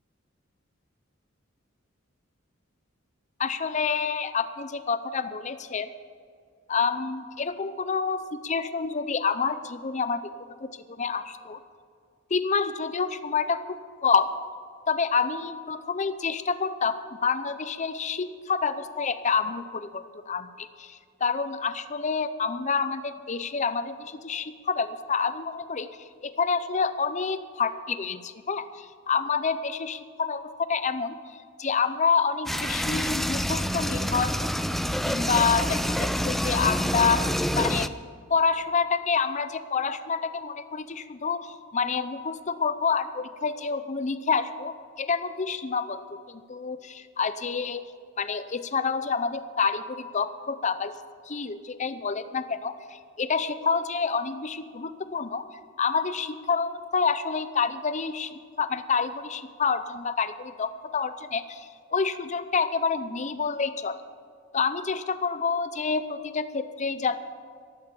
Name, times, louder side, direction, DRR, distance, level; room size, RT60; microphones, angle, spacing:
voice 1, 3.4-5.9 6.7-10.2 10.6-11.6 12.3-14.3 14.9-25.9 26.2-31.2 31.6-34.3 35.0-37.3 37.5-37.9 38.3-46.0 46.3-47.8 48.2-50.9 51.3-55.4 55.8-58.3 58.6-63.9 64.5-67.2, left 5 dB, 35° left, 12 dB, 0.7 m, -28 dB
sound 1, 32.5-37.9, equal, ahead, 0.4 m, -27 dB
13.5 x 12.0 x 7.1 m, 2.2 s
head